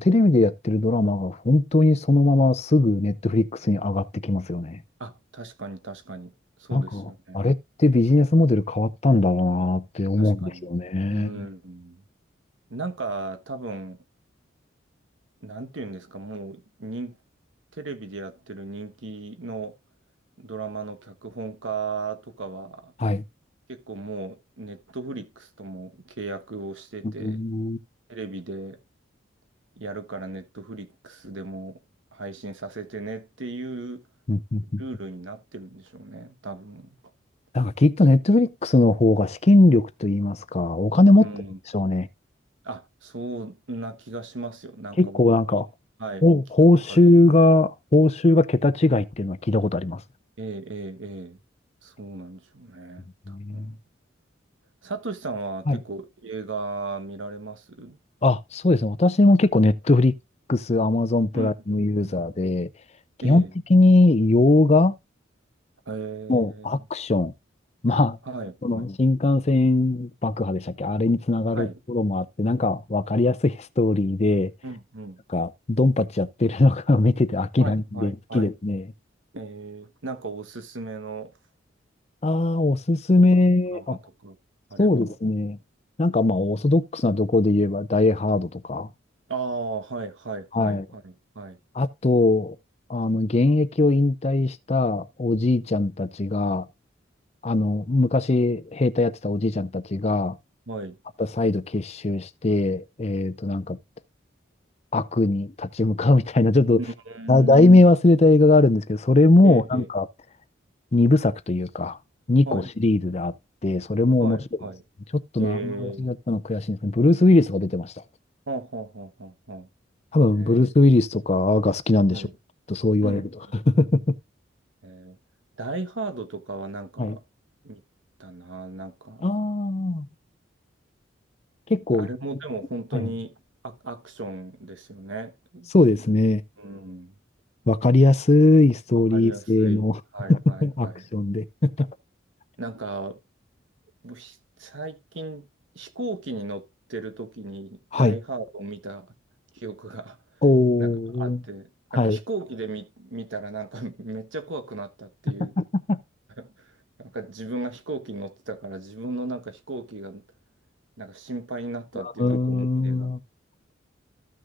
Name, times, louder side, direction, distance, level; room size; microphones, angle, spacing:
voice 1, 0.0-4.8 6.7-7.0 7.3-11.3 23.0-23.2 27.2-27.8 34.3-34.8 37.5-41.3 41.7-42.1 45.0-45.7 46.2-50.0 53.3-53.7 55.7-55.8 58.2-60.1 60.5-62.7 63.2-63.4 63.7-64.9 66.3-67.3 67.8-68.2 68.6-74.5 75.3-78.8 82.2-84.0 84.8-85.6 86.0-88.9 90.5-90.8 91.8-92.6 92.9-96.7 97.4-100.4 101.2-103.8 104.9-106.8 107.3-110.0 110.9-112.0 112.3-113.3 113.6-114.4 115.3-117.9 120.1-122.2 122.7-123.2 123.7-124.1 127.0-127.2 129.2-130.1 131.7-132.1 132.9-133.0 135.7-136.4 137.7-140.0 140.3-141.9 147.9-148.1 150.4-151.4 152.0-152.2 155.6-156.0 162.0-163.2, left 2 dB, 35° left, 0.5 m, -20 dB
voice 2, 5.0-6.3 6.6-7.4 10.2-10.7 11.1-12.0 12.7-14.0 15.4-17.2 17.7-19.8 20.4-22.9 23.7-27.4 28.1-28.8 29.8-31.8 32.1-34.0 34.6-36.9 41.2-41.6 42.6-45.2 45.5-45.6 46.0-46.3 46.9-47.0 50.4-51.4 51.8-53.8 54.8-58.0 61.3-62.2 63.2-63.5 65.9-66.8 68.2-68.9 71.5-71.8 74.6-75.2 77.6-78.5 79.3-81.3 83.3-84.4 84.7-85.2 89.3-91.6 100.7-101.0 106.8-107.7 109.4-109.9 112.5-112.7 114.2-114.8 115.4-116.1 118.5-119.7 120.4-120.6 122.1-122.3 123.0-123.3 124.8-125.2 125.6-127.2 127.6-127.8 128.2-129.3 131.9-133.4 133.6-136.0 136.6-137.1 138.9-139.9 140.1-141.0 142.6-143.2 144.0-145.5 145.7-149.1 149.5-150.2 150.8-150.9 151.2-155.6 156.4-160.2 161.0-163.2, right 3 dB, 85° right, 1.2 m, -35 dB
14.0 x 6.4 x 2.5 m
head